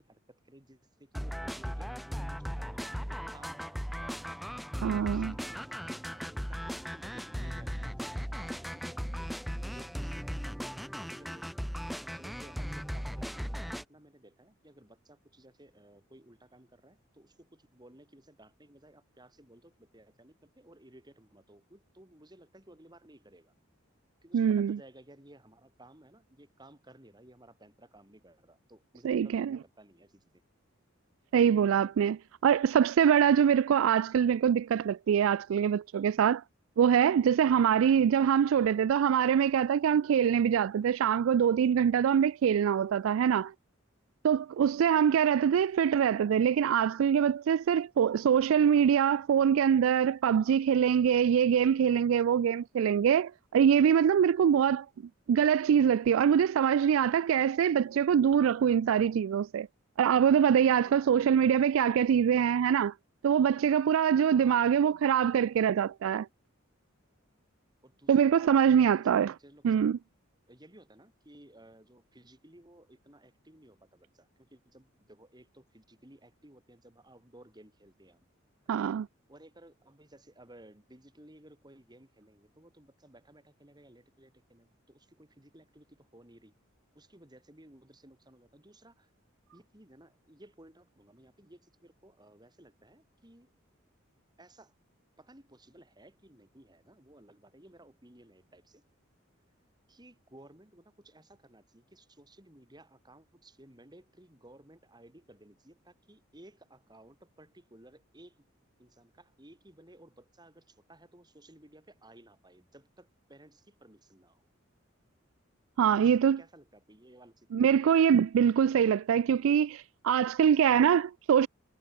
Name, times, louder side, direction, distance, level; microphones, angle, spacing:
voice 1, 0.0-4.1 4.9-11.7 12.1-23.5 24.2-30.4 44.8-45.1 60.8-61.3 64.3-65.1 67.8-69.9 70.5-78.3 78.7-78.8 79.3-86.5 86.9-89.1 89.5-93.5 94.4-94.8 95.2-98.8 99.9-108.5 108.8-114.4 116.0-117.5, right 1 dB, 20° right, 3.9 m, -57 dB
sound 1, 1.1-13.8, equal, ahead, 1.4 m, -37 dB
voice 2, 4.8-5.3 24.3-24.8 29.0-29.6 31.3-36.4 36.8-43.5 44.2-54.9 55.3-59.7 60.0-62.9 63.2-66.3 68.1-69.3 69.6-70.0 78.7-79.1 115.8-116.4 117.5-121.5, right 8 dB, 80° right, 0.3 m, -24 dB
head